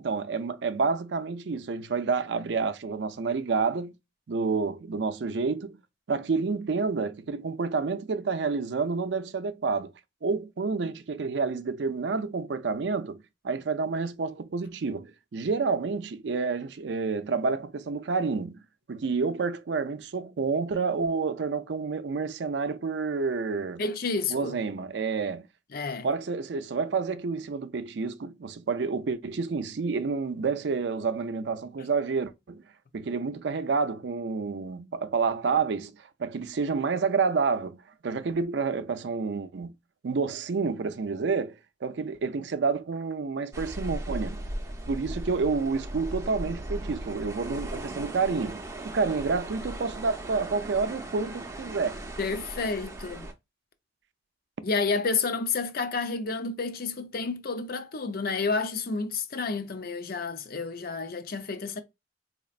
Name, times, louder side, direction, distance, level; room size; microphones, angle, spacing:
voice 1, 0.0-3.9 4.3-5.8 6.1-9.9 10.2-18.6 18.9-23.8 24.3-25.5 26.0-32.6 32.9-39.7 40.0-44.4 44.9-52.0, right 4 dB, 70° right, 0.5 m, -29 dB
voice 2, 23.8-24.6 25.7-26.1 52.2-53.3 54.6-61.8, left 4 dB, 55° left, 0.6 m, -30 dB
sound 1, 43.5-53.3, right 1 dB, 20° right, 0.7 m, -37 dB
4.2 x 2.9 x 2.4 m
head